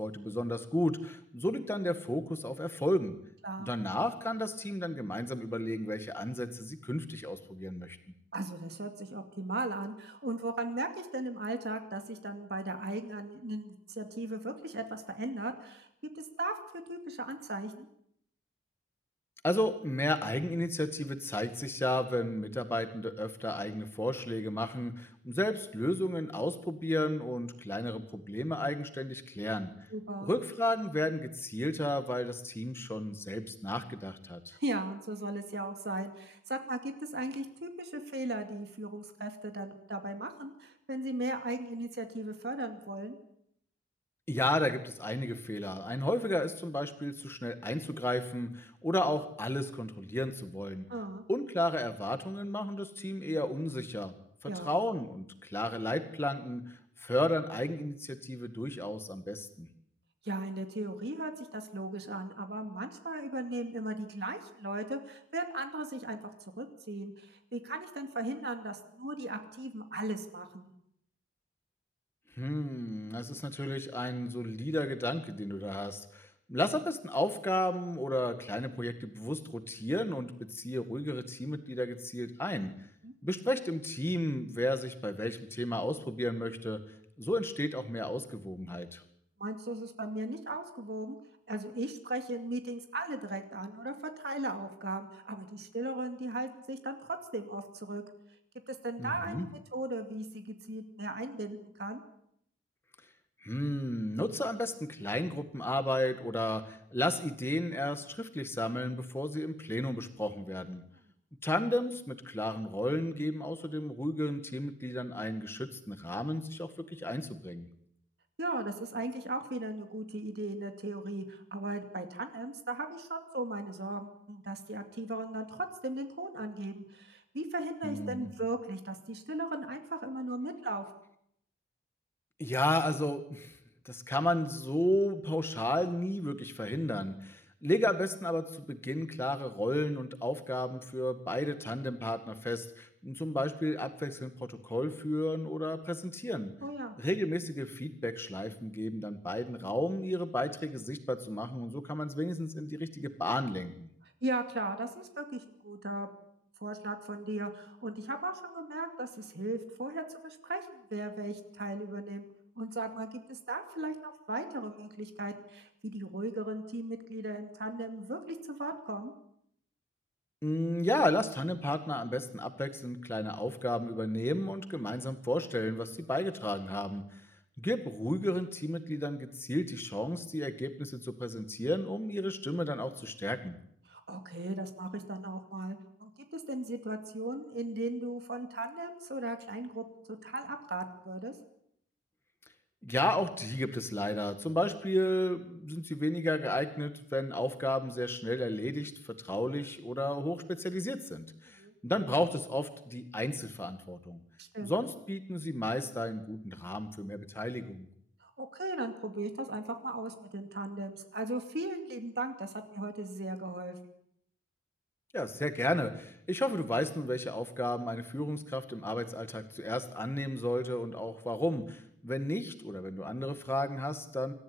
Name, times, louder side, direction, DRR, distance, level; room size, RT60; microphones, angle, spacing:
voice 1, 0.0-3.1 3.6-8.0 19.4-29.7 30.2-34.6 44.3-50.9 51.3-54.2 54.4-59.7 72.4-82.7 83.2-86.8 87.2-89.0 99.0-99.5 103.4-110.8 111.4-117.7 127.8-128.3 132.4-133.6 133.9-146.5 147.0-153.9 170.4-177.0 177.6-183.6 192.8-204.2 204.6-207.9 215.1-224.3, left 1 dB, 15° left, 9 dB, 2.0 m, -33 dB
voice 2, 8.3-15.9 16.1-17.9 29.9-30.3 34.5-43.2 50.9-51.2 54.5-54.7 60.2-66.2 66.6-70.7 83.0-83.1 89.4-91.2 91.5-98.0 98.7-102.0 118.4-130.8 146.6-147.0 154.2-156.1 156.6-162.3 162.6-169.1 183.9-191.3 201.6-201.7 204.4-204.8 208.2-213.8, right 2 dB, 60° right, 7 dB, 2.5 m, -37 dB
26.0 x 14.0 x 9.8 m, 0.70 s
head